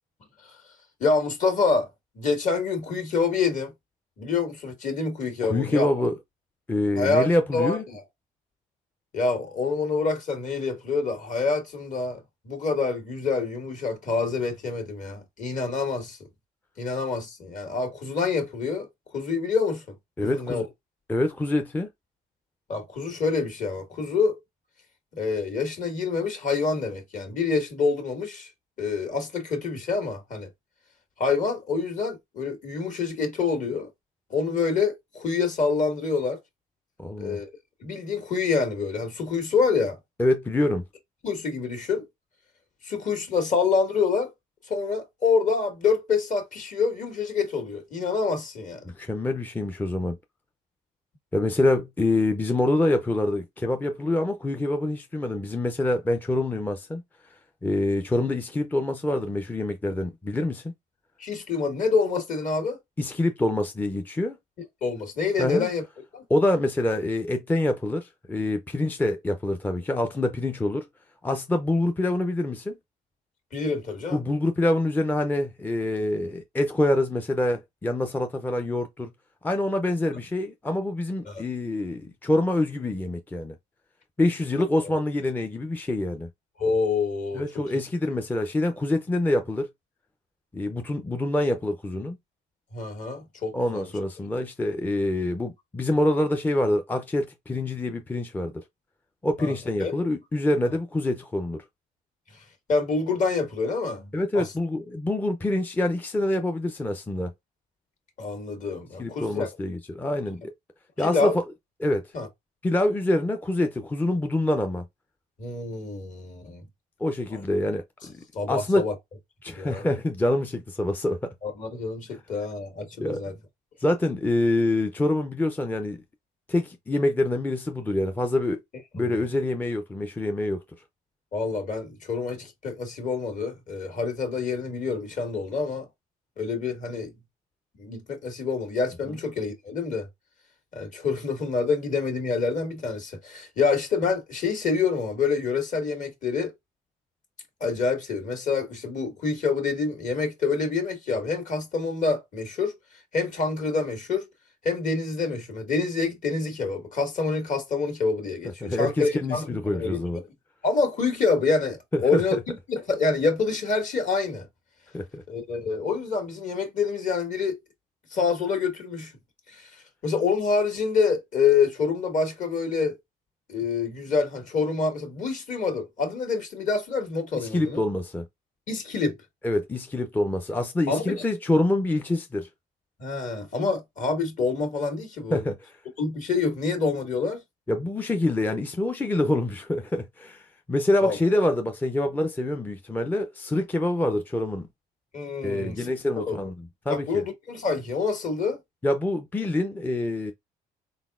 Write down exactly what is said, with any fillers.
Ya Mustafa, geçen gün kuyu kebabı yedim. Biliyor musun, hiç yedi mi kuyu Kuyu kebabı? Ya kebabı e, neyle hayatımda var yapılıyor? ya. Ya onu onu bıraksan neyle yapılıyor da hayatımda bu kadar güzel, yumuşak, taze bir et yemedim ya. İnanamazsın. İnanamazsın. Yani aa, kuzudan yapılıyor. Kuzuyu biliyor musun? Evet Kuzun ne kuzu ol? evet kuzu eti. Ya kuzu şöyle bir şey ama. Kuzu e, yaşına girmemiş hayvan demek yani. Bir yaşını doldurmamış. E, aslında kötü bir şey ama hani hayvan, o yüzden böyle yumuşacık eti oluyor. Onu böyle kuyuya sallandırıyorlar. Allah. Ee, bildiğin kuyu yani böyle. Hani su kuyusu var ya. Evet biliyorum. Kuyusu gibi düşün. Su kuyusuna sallandırıyorlar. Sonra orada dört beş saat pişiyor. Yumuşacık et oluyor. İnanamazsın yani. Mükemmel bir şeymiş o zaman. Ya mesela e, bizim orada da yapıyorlardı. Kebap yapılıyor ama kuyu kebabını hiç duymadım. Bizim mesela ben Çorumluyum aslında. E, Çorum'da İskilip dolması vardır meşhur yemeklerden. Bilir misin? Hiç duymadım. Ne dolması dedin abi? İskilip dolması diye geçiyor. Hiç dolması. Neyle, Aha. neden yapıyorsun? O da mesela e, etten yapılır. E, pirinçle yapılır tabii ki. Altında pirinç olur. Aslında bulgur pilavını bilir misin? Bilirim tabii Bu canım. bulgur pilavının üzerine hani e, et koyarız mesela yanına salata falan yoğurttur. Aynı ona benzer bir şey ama bu bizim Evet. e, Çorum'a özgü bir yemek yani. beş yüz yıllık Osmanlı geleneği gibi bir şey yani. Oo, Evet çok çok iyi. eskidir mesela. Şeyden kuzu etinden de yapılır. E, butun, budundan yapılır kuzunun. Hı hı. Çok Ondan güzelmiş. sonrasında işte e, bu bizim oralarda şey vardır. Akçeltik pirinci diye bir pirinç vardır. O Ha, pirinçten evet. yapılır. Ü- Üzerine de bu kuzu eti konulur. Yani bulgurdan yapılıyor değil mi? Evet evet Aslında bulgur, bulgur pirinç yani ikisini de yapabilirsin aslında. anladım. Yani İskilip kuzu yani dolması diye geçer. Aynen. Ya aslında pilav. fa- evet. Ha. Pilav üzerine kuzu eti. Kuzunun budundan ama. Hmm. O şekilde yani. e, Sabah Aslında sabah ya. canımı çekti sabah sabah. Vallahi canım çekti ha. Açım da Ya zaten. zaten e, Çorum'un biliyorsan yani tek yemeklerinden birisi budur yani. Fazla bir böyle özel yemeği yoktur. Meşhur yemeği yoktur. Valla ben Çorum'a hiç gitmek nasip olmadı. Ee, haritada yerini biliyorum. İşanlıoğlu ama öyle bir hani gitmek nasip olmadı. Hı Gerçi ben hı. birçok yere gitmedim de. Yani Çorum'da bunlardan gidemediğim yerlerden bir tanesi. Ya işte ben şeyi seviyorum ama böyle yöresel yemekleri acayip seviyorum. Mesela işte bu kuyu kebabı dediğim yemek de öyle bir yemek ki abi. Hem Kastamonu'da meşhur, hem Çankırı'da meşhur, hem Denizli'de meşhur. Mesela Denizli'ye git, Denizli kebabı. Kastamonu'ya Kastamonu kebabı diye geçiyor. Herkes Çankırı'ya git, kendi ismini Çankırı koymuş o kebabı gibi. zaman. Ama kuyu kebabı yani orijinal yani yapılışı her şey aynı. Ee, o yüzden bizim yemeklerimiz yani biri sağa sola götürmüş. Mesela onun haricinde e, Çorum'da başka böyle e, güzel hani Çorum'a mesela bu hiç duymadım. Adı ne demiştim? Bir daha söyler misin? Not alayım İskilip adını. dolması. İskilip. Evet İskilip dolması. Aslında Ama İskilip de Çorum'un bir ilçesidir. he, ama abi hiç dolma falan değil ki bu. Dolmalık bir şey yok. Niye dolma diyorlar? Ya bu bu şekilde yani ismi o şekilde konulmuş. Mesela bak Al. şey de vardı bak sen kebapları seviyorsun büyük ihtimalle. Sırık kebabı vardır Çorum'un e, Hmm, geleneksel mutfağında. Tabii bak bunu ki. duydum sanki. O nasıldı? Ya bu bildiğin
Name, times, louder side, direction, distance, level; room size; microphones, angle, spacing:
voice 1, 1.0-3.7 4.2-5.9 7.0-8.0 9.1-16.2 16.8-18.9 19.1-19.8 20.2-20.6 22.7-24.4 25.1-28.5 28.8-30.5 31.2-33.9 34.3-36.4 37.2-37.5 37.8-40.0 41.2-42.0 42.8-44.3 44.7-48.8 61.2-62.8 64.8-65.8 66.1-66.2 73.5-74.2 81.3-81.4 84.8-84.9 86.6-87.4 92.7-93.9 99.4-99.5 99.8-100.0 102.7-104.1 104.3-104.5 108.2-109.5 111.0-111.4 112.1-112.3 115.4-116.6 117.3-117.4 118.3-118.9 119.6-119.9 121.4-123.3 131.3-135.9 136.4-137.1 137.8-140.1 140.7-146.5 147.6-152.7 153.1-154.2 154.6-160.2 160.6-164.5 165.3-167.6 168.1-169.1 169.5-169.7 170.0-172.9 173.5-177.8 178.7-179.1 180.9-181.2 183.0-185.4 186.0-187.4 191.0-191.2 195.1-195.9 196.2-196.5 196.9-198.6, left 4 dB, 50° left, 1.7 m, -27 dB
voice 2, 5.4-6.1 6.7-7.8 20.2-20.7 21.1-21.9 37.0-37.4 40.2-40.8 48.9-50.2 51.3-57.0 57.6-60.6 63.0-64.4 65.4-65.7 66.3-70.9 71.2-72.8 74.1-79.1 79.4-83.6 84.2-86.3 87.3-89.7 90.5-92.2 93.5-98.6 99.2-101.6 104.1-107.3 109.0-110.5 111.0-111.3 111.8-112.0 112.6-114.8 117.0-118.8 119.4-121.3 123.0-123.2 123.8-126.0 126.5-128.6 128.9-130.6 158.6-160.2 161.9-162.4 164.9-165.2 177.4-178.3 179.4-182.5 185.3-185.7 187.7-194.7 195.4-196.5 196.9-197.2 198.8-200.3, left 1 dB, 10° left, 0.5 m, -26 dB
4.0 x 3.9 x 2.4 m
cardioid pair, 110°, 17 cm